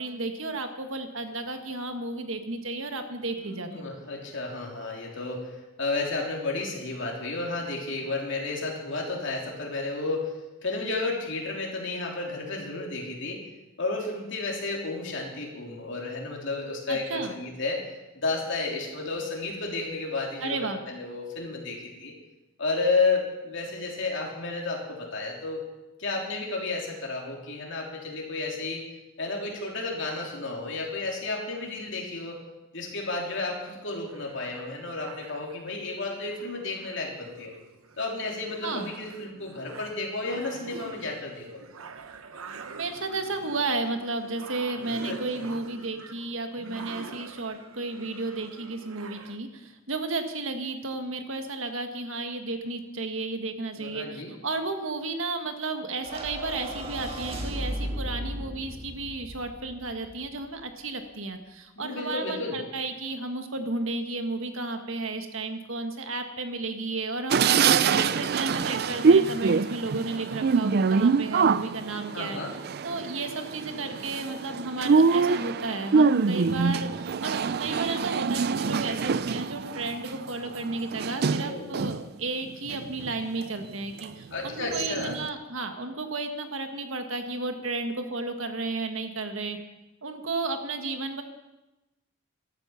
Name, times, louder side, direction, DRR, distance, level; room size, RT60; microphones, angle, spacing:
voice 1, 0.0-3.9 16.9-17.4 20.4-20.8 38.6-38.9 42.7-72.4 72.8-89.6 90.0-91.2, right 3 dB, 70° right, 6 dB, 1.6 m, -33 dB
voice 2, 3.4-5.5 5.8-10.3 10.6-13.4 13.8-17.9 18.1-22.1 22.6-25.6 26.0-28.8 29.2-32.4 32.7-37.5 38.0-41.6 44.8-45.4 53.8-54.3 61.7-62.5 67.5-68.2 72.1-72.5 81.3-81.6 84.3-85.1, left 3 dB, 60° left, -1 dB, 3.3 m, -32 dB
sound 1, 34.1-49.4, right 4 dB, 85° right, 1.0 m, -45 dB
Creepy underwater cinematic impact, 56.0-60.5, right 1 dB, 30° right, 1.7 m, -36 dB
sound 2, 67.3-82.1 82.5-83.5 84.0-84.1 84.5-85.3, right 5 dB, 50° right, 0.4 m, -25 dB
14.5 x 12.0 x 5.9 m, 1.0 s
head